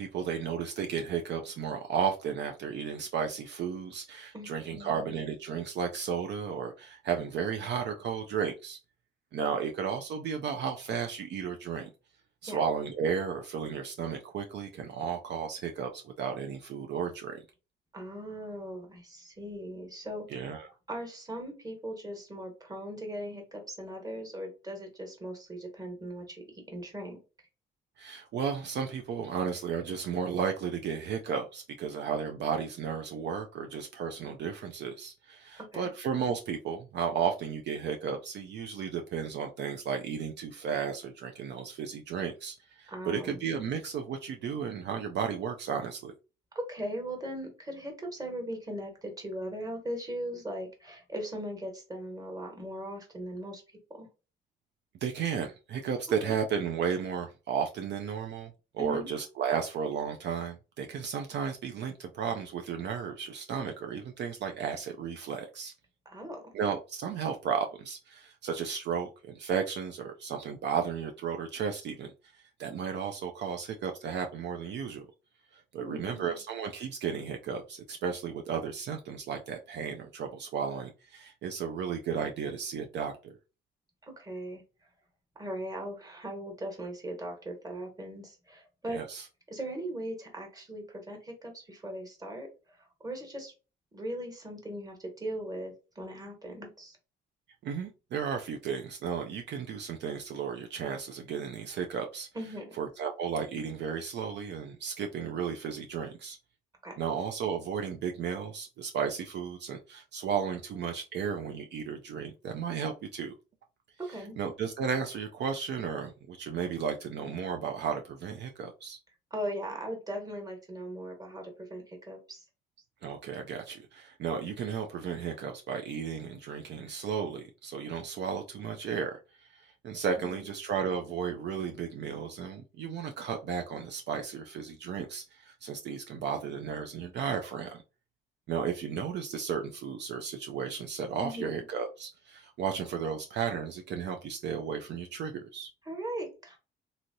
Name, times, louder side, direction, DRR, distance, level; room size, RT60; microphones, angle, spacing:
voice 1, 0.0-8.8 9.3-11.9 12.4-17.4 20.3-20.7 28.0-46.1 55.0-65.7 66.5-75.1 75.5-83.3 88.9-89.3 97.6-102.3 102.8-106.4 107.0-113.3 114.1-119.0 123.0-137.8 138.5-145.7, right 7 dB, 60° right, 4 dB, 0.4 m, -34 dB
voice 2, 4.3-5.1 12.4-12.6 17.9-20.3 20.9-27.2 35.6-35.9 42.9-43.4 46.5-53.6 53.9-54.1 56.2-56.4 58.8-59.1 66.0-66.4 75.8-76.4 84.2-84.6 85.4-89.0 89.5-93.5 93.9-97.0 102.3-102.7 106.8-107.0 114.1-114.4 119.3-122.4 130.2-130.5 141.2-141.5 145.9-146.6, right 1 dB, 20° right, 3 dB, 1.3 m, -39 dB
3.0 x 2.7 x 2.6 m, 0.32 s
cardioid pair, 90°, 20 cm